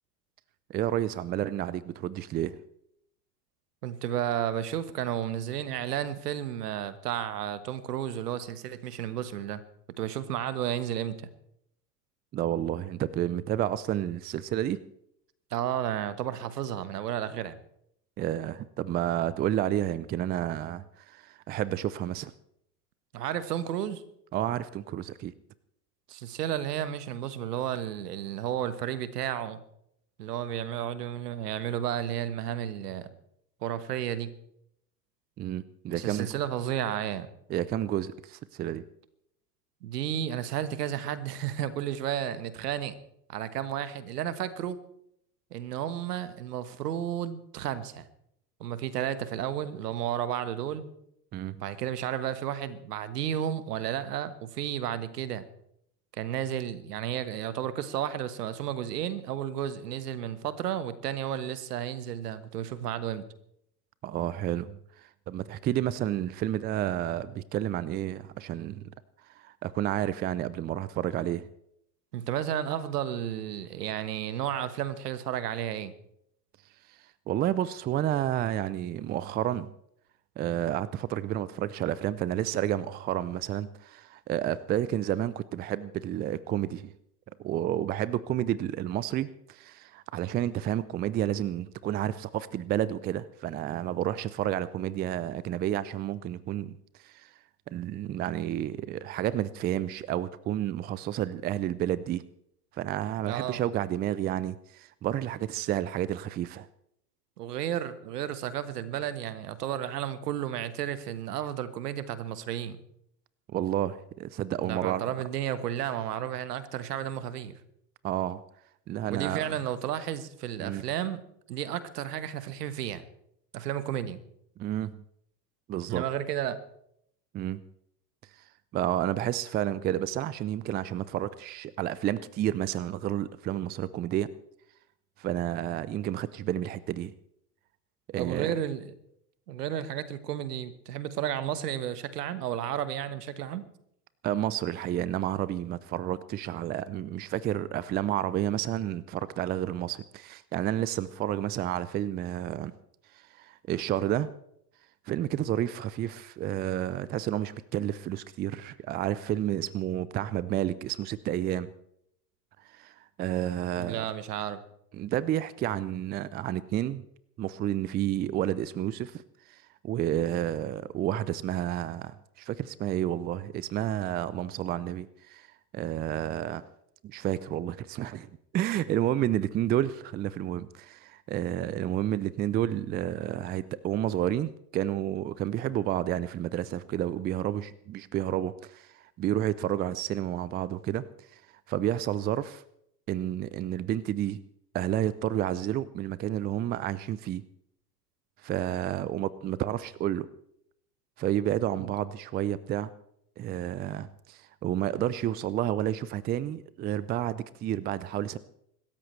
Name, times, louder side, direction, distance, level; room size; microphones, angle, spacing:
voice 1, 0.7-2.6 12.3-14.8 18.2-22.3 24.3-25.3 35.4-36.3 37.5-38.8 51.3-51.6 64.0-68.9 69.4-71.5 77.3-79.7 80.4-86.9 87.4-96.8 97.0-97.3 97.7-102.2 102.7-106.7 113.5-115.0 118.0-118.4 118.9-119.5 120.6-120.8 124.6-125.0 125.7-126.0 127.3-127.6 128.7-134.3 135.2-137.1 138.1-138.6 144.2-152.7 153.4-154.3 155.1-161.7 162.7-164.1 165.0-167.1 167.4-169.2 169.5-175.5 175.7-176.6 177.0-178.3 178.5-191.0 191.3-191.4 191.7-192.6 193.1-194.4 194.7-197.4 198.4-200.3 201.2-202.9 203.4-208.4, right 12 dB, 20° right, 0.4 m, -30 dB
voice 2, 3.8-9.6 10.0-11.3 15.5-17.6 23.1-24.0 26.1-29.6 30.2-33.1 33.6-34.3 35.9-37.3 39.8-42.9 43.3-44.8 45.5-48.1 48.6-50.9 51.6-55.5 56.1-63.3 72.1-75.9 103.2-103.6 107.4-112.8 114.6-117.6 119.1-121.2 121.5-123.0 123.5-124.2 125.9-126.6 138.2-138.9 139.5-143.6 163.8-164.6 201.8-201.9, right 10 dB, 70° right, 1.5 m, -32 dB
25.0 x 13.5 x 3.3 m
hypercardioid pair, 85°, 49 cm